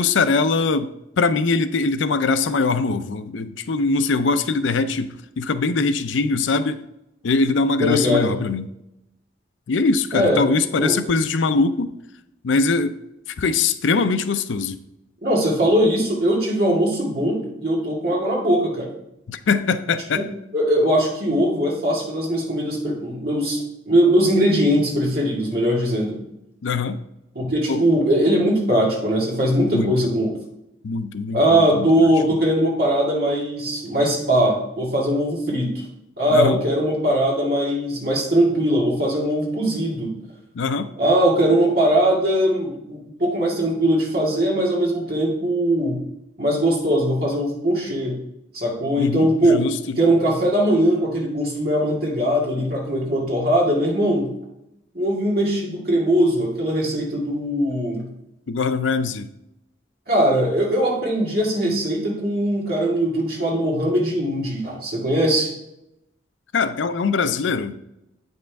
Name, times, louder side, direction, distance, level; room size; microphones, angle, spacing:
voice 1, 0.0-6.8 7.2-8.7 9.7-11.9 12.4-12.9 13.4-14.8 19.3-20.2 26.6-27.0 27.7-27.8 29.7-29.9 30.8-32.4 36.3-36.6 40.6-40.9 49.0-50.0 58.5-59.3 66.5-67.8, left 4 dB, 80° left, 0.5 m, -22 dB
voice 2, 7.8-8.4 10.1-11.1 15.2-18.9 20.5-26.2 27.4-30.4 31.3-35.9 36.2-40.1 41.0-46.0 46.4-48.2 48.5-49.6 50.0-54.3 54.9-58.1 60.1-65.5, right 1 dB, 50° right, 2.1 m, -20 dB
8.5 x 5.6 x 3.4 m
head